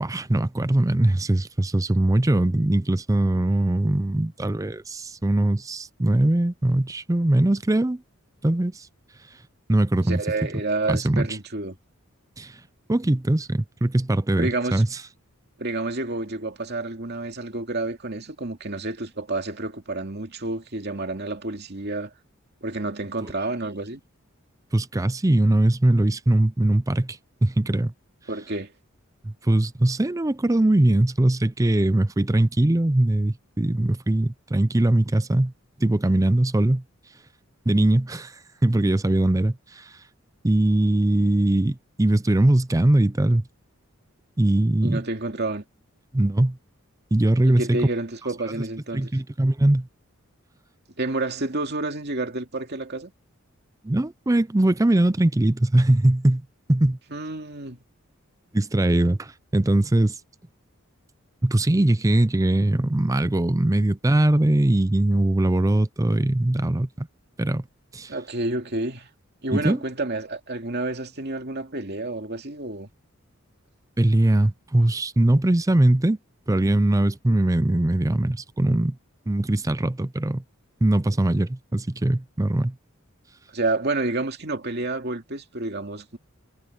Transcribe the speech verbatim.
Ah, no me acuerdo, man. Se pasó hace mucho, incluso um, tal vez unos nueve, ocho, menos creo, tal vez. No me acuerdo con Ya era, exactitud. era Hace súper mucho. linchudo. Poquito, sí. Creo que es parte Pero de, digamos, ¿sabes? pero digamos, llegó, llegó a pasar alguna vez algo grave con eso, como que no sé, tus papás se preocuparan mucho, que llamaran a la policía porque no te encontraban o algo así. Pues casi, una vez me lo hice en un, en un parque, creo. ¿Por qué? Pues no sé, no me acuerdo muy bien, solo sé que me fui tranquilo, me, me fui tranquilo a mi casa, tipo caminando solo, de niño, porque yo sabía dónde era. Y, y me estuvieron buscando y tal. Y no Y te encontraban. no. Y yo ¿Y qué regresé te como dijeron tus dos papás horas en ese después entonces? tranquilito caminando. ¿Te demoraste dos horas en llegar del parque a la casa? No, fue, fue caminando tranquilito, ¿sabes? Mm, Distraído. Entonces, pues sí, llegué, llegué algo medio tarde y hubo alboroto y bla, bla, bla. Pero, ok, ok. Y ¿y bueno, tú? cuéntame, ¿has- a- ¿alguna vez has tenido alguna pelea o algo así? O... Pelea, pues no precisamente, pero alguien una vez me, me, me dio amenazó con un, un cristal roto, pero no pasó a mayor, así que normal. O sea, bueno, digamos que no pelea a golpes, pero digamos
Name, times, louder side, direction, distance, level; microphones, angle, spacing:
voice 1, 0.0-8.0 8.4-8.9 9.7-10.2 10.9-11.3 12.4-12.6 12.9-14.9 23.2-23.3 24.7-27.9 29.2-35.5 35.8-36.8 37.7-38.4 38.6-39.9 40.4-43.4 44.4-45.0 46.1-46.6 47.1-47.8 48.9-49.9 53.8-56.4 56.7-57.0 58.5-60.2 61.4-67.1 67.4-67.6 67.9-68.1 69.5-69.8 74.0-76.2 76.5-79.0 79.3-80.4 80.8-82.7, right 1 dB, 15° right, 0.5 m, -21 dB
voice 2, 10.0-11.8 14.4-14.8 15.6-22.1 22.6-24.0 28.3-28.7 44.8-45.6 47.4-49.1 51.0-53.1 57.1-57.8 68.1-69.1 69.4-72.9 83.5-86.2, right 2 dB, 50° right, 2.5 m, -29 dB
head